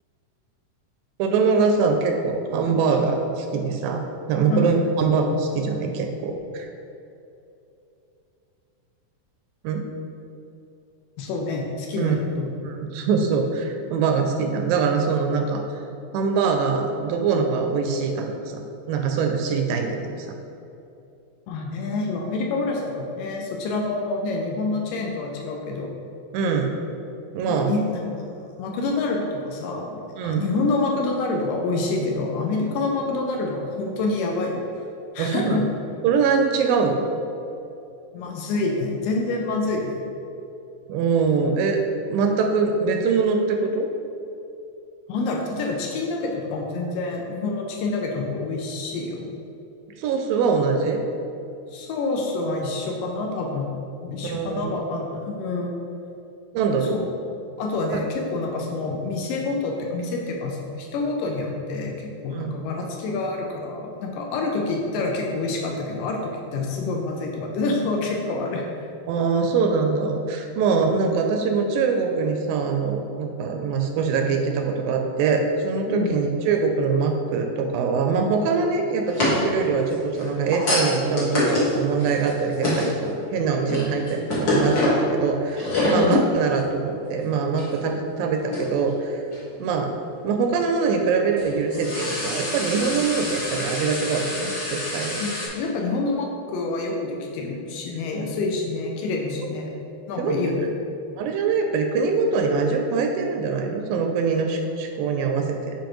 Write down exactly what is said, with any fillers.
子供がさ、結構ハンバーガーが好きでさ、なまあ、子供ってうん。ハンバーガー好きじゃない結構。んそうね。好きうん。だよ。うん。うんそうそう。ハンバーガー好きじゃん。だからそのなんか、ハンバーガー、どこのが美味しいかとかさ、なんかそういうの知りたいんだけどさ。まあね、今アメリカ暮らしだからね、そちらのね、日本のチェーンとは違うけど、うん。まあ、まあ、に、でも、マクドナルドとかさ、うん。日本のマクドナルドは美味しいけど、アメリカのマクドナルドは本当にやばいよ。あ、そうなの？それなりに違うの？まずいね。全然まずいね。おー、え、全く別物ってこと？なんだろう、例えばチキンナゲットとかも全然日本のチキンナゲットの方が美味しいよ。ソースは同じ？ソースは一緒かな多分。一緒かなわかんない。うん。なんだろそう。あとはう。ね、結構なんかその店ごとっていうか、店っていうかその人ごとによって結構なんかばらつきがあるから、なんかある時行ったら結構美味しかったけど、ある時行ったらすごいまずいとかってのも結構ある。ああ、そうなんだ。まあ、なんか私も中国にさ、あの、なんか、まあ少しだけ行ってたことがあって、その時うん。に中国のマックとかは、まあ他のね、やっぱ中国料理はちょっとさ、なんか衛生面に関係でちょっと問題があったり、変な、変なお店に入ったりとかでまずかったけど、まあマックならと思って、まあマック食べ、食べたけど、まあ、まあ他のものに比べると許せるけどさ、やっぱり日本のものとやっぱり味が違うよね、絶対に。やっぱ日本のマックはよくできてるしね、安いしね、綺麗だしね。なんでも、かいいよね。あれじゃないやっぱり国ごとに味を変えてるんじゃないの？その国の嗜嗜好に合わせて。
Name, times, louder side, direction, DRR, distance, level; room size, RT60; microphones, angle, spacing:
voice 1, 1.2-4.0 4.3-6.7 9.6-9.8 12.0-12.2 12.6-15.8 16.1-20.3 26.3-26.7 27.3-27.7 30.2-30.5 35.2-35.6 36.0-37.0 40.9-41.8 42.1-43.9 50.0-51.0 54.2-54.7 56.5-56.9 57.9-58.0 62.3-62.5 69.1-89.2 89.6-89.9 90.2-95.2 100.2-100.5 101.2-105.7, right 5 dB, 80° right, 3 dB, 2.1 m, -23 dB
voice 2, 11.2-12.5 21.5-25.9 27.5-34.6 35.1-35.7 38.1-40.1 45.1-49.3 51.7-53.7 54.0-55.7 56.8-56.9 57.6-68.6 75.9-76.1 85.9-86.2 95.2-99.7 100.1-100.7, left 3 dB, 80° left, 0 dB, 2.2 m, -27 dB
sound 1, 79.1-83.1 83.5-85.1 85.5-86.3 86.6-86.7 87.6-87.7 88.5-88.9 89.3-89.4 91.0-95.5, left 1 dB, 55° left, 1.0 m, -26 dB
7.0 x 4.9 x 3.0 m, 2.8 s
omnidirectional pair, 4.2 m